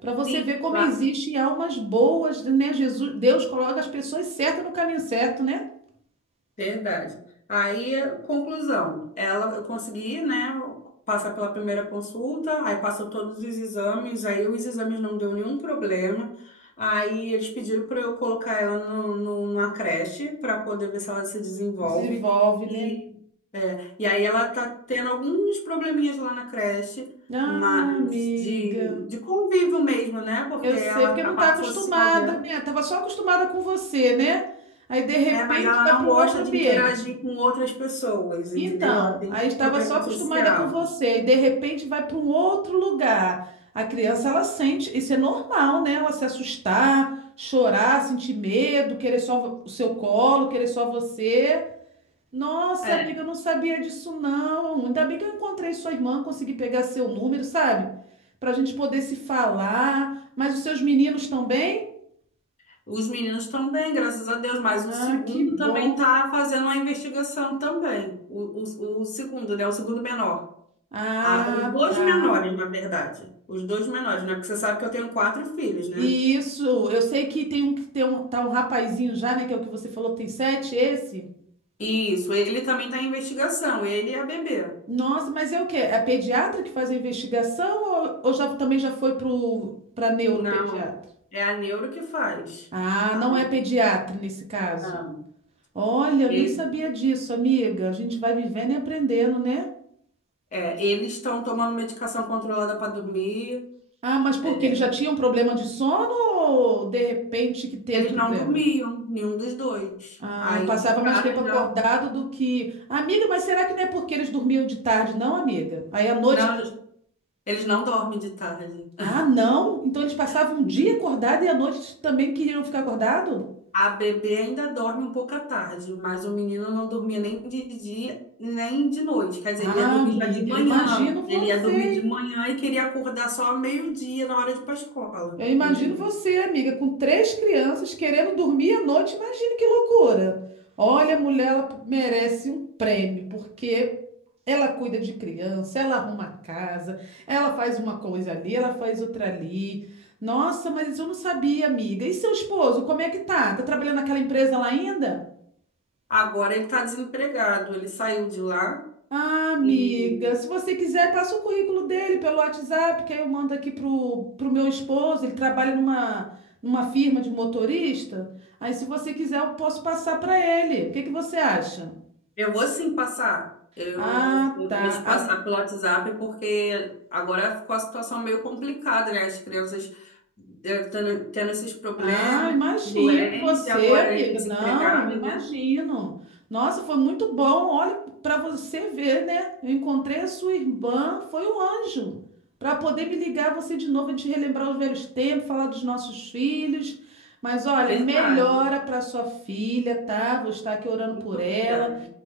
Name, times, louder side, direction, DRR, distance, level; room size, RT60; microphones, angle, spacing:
voice 1, 0.0-5.6 21.9-22.9 27.3-29.0 30.6-34.4 34.9-36.9 38.6-43.4 43.7-47.1 47.4-51.7 52.3-57.9 58.4-60.1 60.4-61.9 64.9-66.0 70.9-72.3 76.0-81.3 84.9-89.7 90.0-90.9 92.7-95.0 95.8-99.7 104.0-108.5 110.2-116.4 119.0-123.4 129.6-132.1 135.4-140.3 140.8-143.9 144.5-149.8 150.2-155.2 159.1-166.2 166.6-168.3 168.6-171.9 174.0-175.2 182.0-186.1 186.5-188.0 188.2-192.1 192.6-201.9, right 2 dB, 30° right, 2 dB, 0.4 m, -24 dB
voice 2, 6.6-7.2 7.5-10.8 11.1-22.2 22.7-23.2 23.5-27.1 27.5-28.1 28.4-32.4 35.3-40.7 52.8-53.1 62.9-70.4 71.2-76.1 81.8-84.7 90.3-90.8 91.3-92.7 93.1-93.5 94.7-95.2 96.3-96.6 100.5-103.6 104.4-104.8 107.9-110.8 111.1-111.7 116.3-116.6 117.5-119.2 120.3-120.8 123.7-128.1 128.4-136.0 156.1-158.8 159.6-160.2 172.4-173.5 173.8-180.1 180.5-182.5 182.8-185.4 197.8-198.6 201.1-201.9, left 1 dB, 35° left, 0 dB, 0.6 m, -26 dB
3.4 x 2.1 x 3.2 m, 0.62 s
head